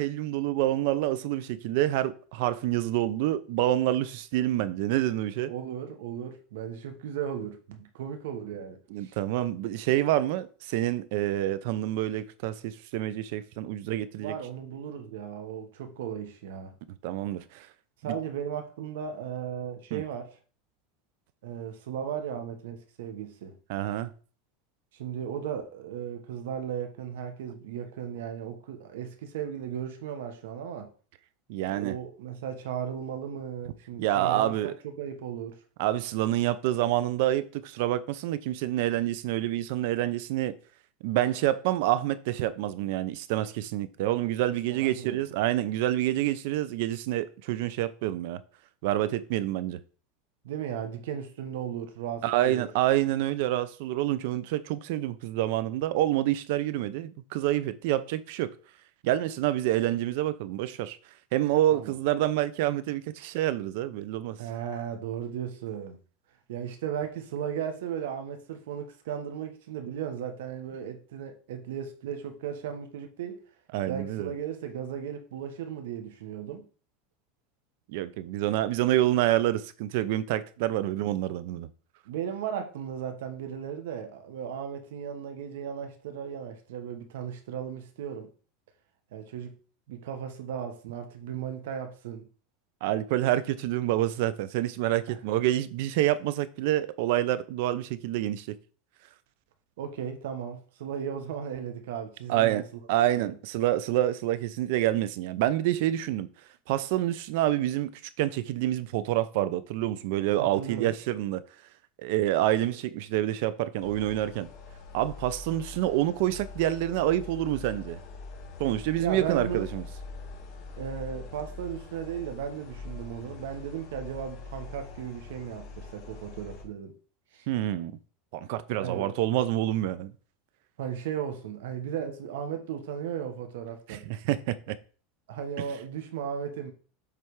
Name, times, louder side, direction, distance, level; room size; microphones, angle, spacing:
voice 1, 0.0-5.5 8.9-14.3 17.0-17.7 18.1-18.2 19.9-20.0 23.7-24.1 31.5-32.0 34.0-34.7 35.8-40.5 41.0-48.4 48.8-49.8 52.2-58.5 59.0-61.0 61.3-64.4 73.7-74.3 77.9-81.7 92.8-98.5 102.3-102.6 102.9-106.3 106.7-111.4 112.0-114.5 114.9-118.0 118.6-119.8 127.5-127.9 128.3-130.1 133.9-134.8, right 14 dB, 65° right, 0.6 m, -27 dB
voice 2, 5.5-9.1 14.2-16.7 18.0-20.4 21.4-23.6 24.9-30.9 31.7-35.6 44.7-45.2 50.4-52.7 61.7-61.9 63.2-63.3 64.4-66.0 66.5-73.4 73.9-76.6 82.1-88.3 89.1-89.6 89.9-92.3 95.1-95.2 99.8-102.6 103.2-103.3 110.4-110.9 112.6-112.7 119.0-119.6 120.8-127.0 127.3-127.5 128.8-129.2 130.8-134.0 135.3-136.7, right 8 dB, 85° right, 1.2 m, -36 dB
sound 1, 113.8-126.6, left 3 dB, 45° left, 2.8 m, -43 dB
7.5 x 3.3 x 4.7 m
supercardioid pair, 140°, 0 cm